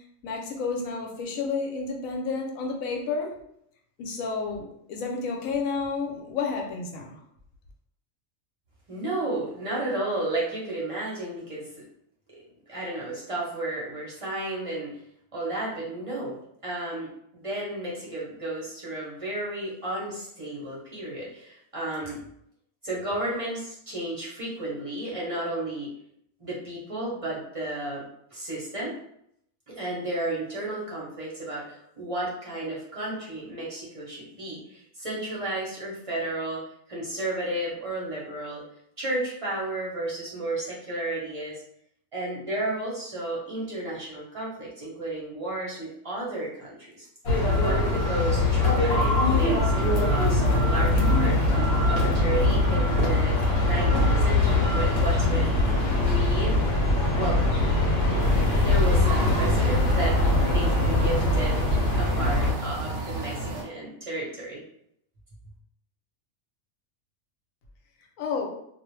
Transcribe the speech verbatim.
Mexico is now officially independent on the paper. So, is everything okay now? What happens now? No, not at all. Like you could imagine, because I don't know, stuff were were signed and all that, but no. Um, then Mexico goes through a very unstable period. Um, so governments change frequently, and not only the people but the system. And there are internal conflicts about what kind of country Mexico should be: centralized or federal, conservative or liberal, church power versus more secular ideas. And there are also international conflicts, including wars with other countries. One of the most traumatic is the loss of a large part of Italy in the nineteenth century, when it was when we, well, there was a president that basically gifted a part of the Mexican territory. Oh,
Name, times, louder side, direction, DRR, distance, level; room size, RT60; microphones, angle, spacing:
voice 1, 0.2-3.3 4.0-7.2 68.2-68.5, left 4 dB, 90° left, 1 dB, 1.0 m, -30 dB
voice 2, 8.9-11.8 12.7-15.0 15.3-16.4 16.6-22.2 22.8-25.9 26.4-28.9 29.7-36.6 36.9-38.6 39.0-41.6 42.1-47.1 47.3-51.4 51.9-55.5 56.0-56.6 57.2-57.4 58.6-60.2 60.5-61.6 61.9-64.6, right 2 dB, 35° right, -6 dB, 0.6 m, -33 dB
sound 1, 47.2-62.5, left 2 dB, 60° left, 0.8 m, -22 dB
sound 2, 58.2-63.6, right 2 dB, 65° right, 0.8 m, -32 dB
2.3 x 2.0 x 3.0 m, 0.72 s
omnidirectional pair, 1.4 m